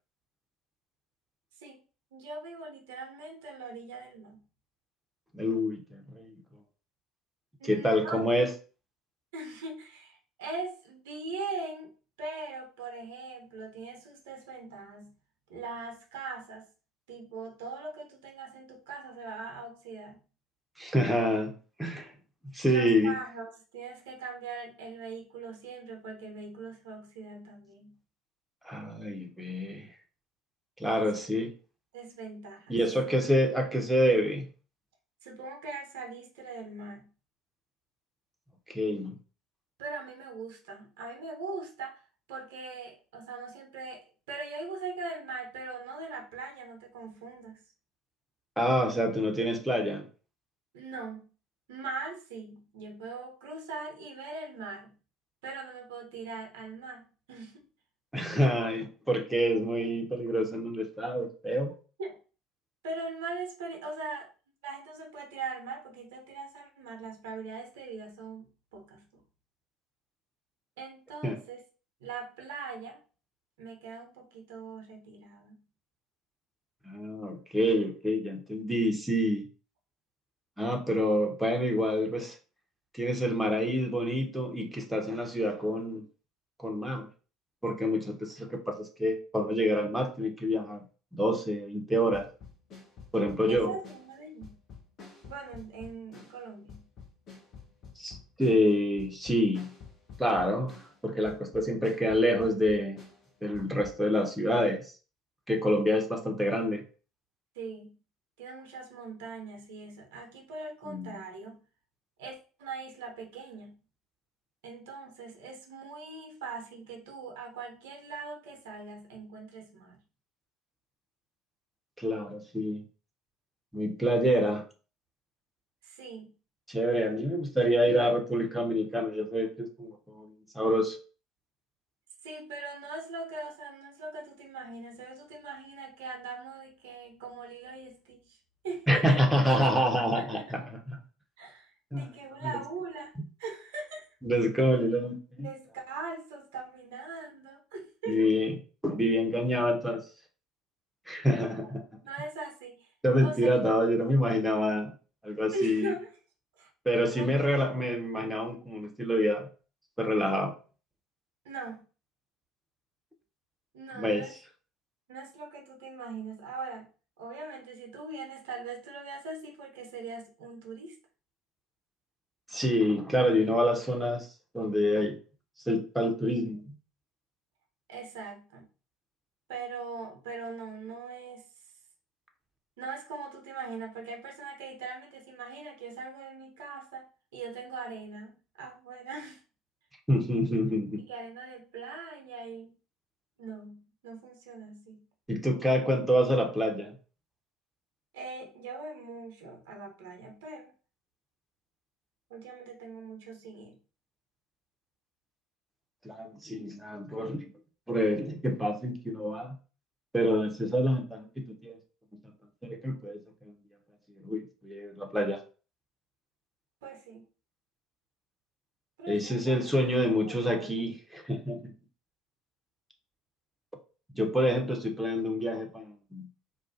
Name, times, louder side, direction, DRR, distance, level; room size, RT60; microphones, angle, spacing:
voice 1, 2.1-4.4 7.6-8.5 9.3-11.9 12.2-15.2 15.5-16.7 17.1-20.2 22.7-28.0 30.8-31.1 31.9-32.8 35.2-37.1 39.8-42.0 42.3-47.6 50.7-51.3 51.7-55.0 55.4-57.6 59.5-59.7 62.0-62.2 62.8-64.3 64.6-69.2 70.8-71.6 72.0-73.0 73.6-75.6 93.5-94.6 95.2-96.9 107.5-108.0 108.4-111.6 112.2-113.8 114.6-120.0 125.8-126.4 132.2-138.4 138.6-139.2 140.1-140.7 141.4-143.1 143.4-144.1 145.4-148.3 151.5-151.7 152.0-152.9 153.2-153.6 155.5-156.1 156.6-156.7 157.1-157.3 161.4-161.8 163.7-164.3 165.1-166.9 167.2-170.9 177.9-178.7 179.5-181.5 182.8-187.1 187.3-189.4 191.0-192.7 193.4-195.0 198.1-200.7 202.3-203.8 216.8-217.2 219.0-219.7 220.0-220.9, right 3 dB, 75° right, 2 dB, 0.6 m, -41 dB
voice 2, 5.3-6.3 7.6-8.5 20.8-22.1 22.5-23.2 28.6-29.9 30.8-31.5 32.7-34.5 38.7-39.2 48.6-50.0 58.1-61.7 71.2-71.4 76.8-79.5 80.6-82.4 82.9-86.1 86.6-87.1 87.6-90.8 91.1-92.3 93.1-93.7 98.0-99.7 100.2-100.7 101.0-103.0 103.4-104.8 105.5-106.8 110.9-111.2 122.0-122.8 123.7-124.6 126.7-131.0 138.9-141.0 141.9-142.1 142.4-142.6 144.2-145.5 148.1-148.6 148.8-150.0 151.1-151.8 153.0-154.9 155.2-155.9 156.9-159.5 160.0-160.5 163.9-164.4 172.5-174.3 174.5-175.2 175.7-176.6 190.1-191.0 195.3-196.9 206.0-207.5 207.9-209.6 210.1-211.8 212.6-213.2 214.2-215.4 219.1-221.6 224.1-226.3, equal, 5° right, 3 dB, 0.6 m, -27 dB
sound 1, 92.1-101.0 101.2-104.0, left 6 dB, 50° left, 0.7 m, -50 dB
2.4 x 2.2 x 2.5 m, 0.35 s
hypercardioid pair, 65°, 0 cm